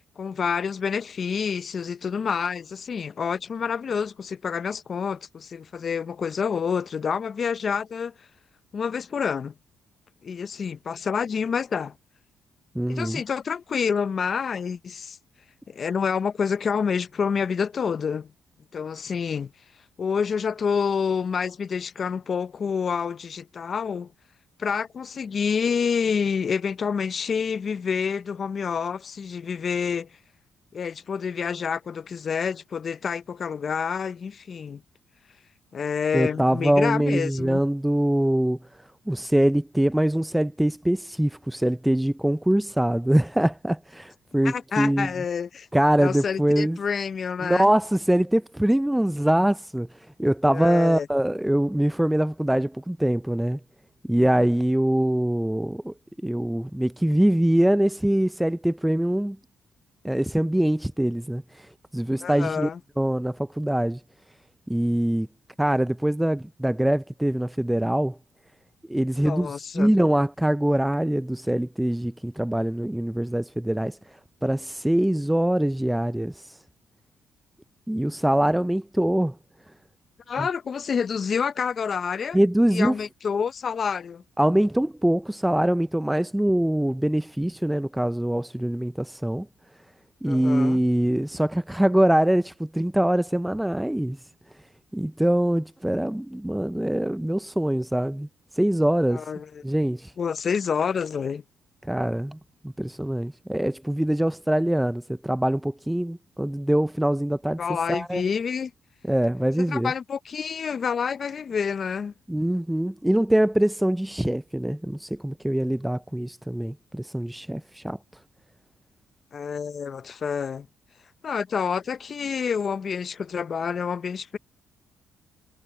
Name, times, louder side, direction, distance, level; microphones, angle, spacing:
voice 1, 0.2-8.1 8.7-9.5 10.2-11.9 12.9-15.2 15.7-18.3 18.7-19.5 20.0-24.1 24.6-30.1 30.7-34.8 35.7-37.6 44.4-45.7 46.0-47.7 50.5-51.1 62.2-62.8 69.2-69.9 80.3-82.4 82.7-84.2 90.2-90.8 99.1-99.6 100.2-101.4 107.6-108.7 109.6-112.1 119.3-120.7 121.2-124.4, left 6 dB, 45° left, 0.5 m, -28 dB
voice 2, 12.8-13.2 36.1-38.6 39.1-45.1 45.7-46.8 47.4-49.9 50.2-53.6 54.1-55.9 56.2-59.4 60.0-62.7 63.0-64.0 64.7-65.3 65.6-68.2 68.9-74.0 74.4-76.6 77.9-79.3 80.4-80.5 82.3-83.0 84.4-89.5 90.2-94.2 94.9-98.3 98.5-99.3 99.6-100.1 101.8-102.4 102.6-107.6 107.9-108.2 109.1-109.9 112.3-118.0, right 1 dB, 5° right, 0.3 m, -23 dB
cardioid pair, 90°, 0 cm